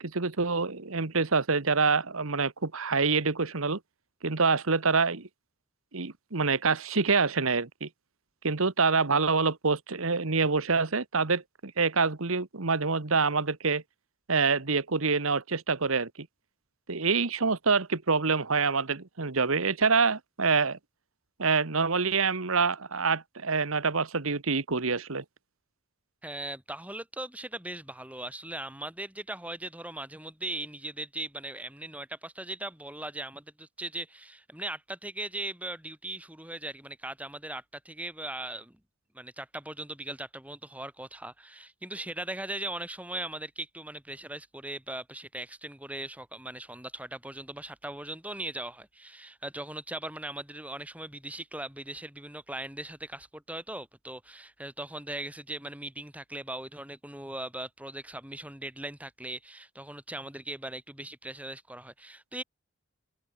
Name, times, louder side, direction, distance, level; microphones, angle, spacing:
voice 1, 0.0-3.8 4.2-5.3 5.9-7.9 8.4-13.8 14.3-16.1 16.9-20.8 21.4-25.2, right 4 dB, 75° right, 1.4 m, -26 dB
voice 2, 26.2-38.8 39.1-62.4, right 1 dB, 5° right, 4.8 m, -39 dB
head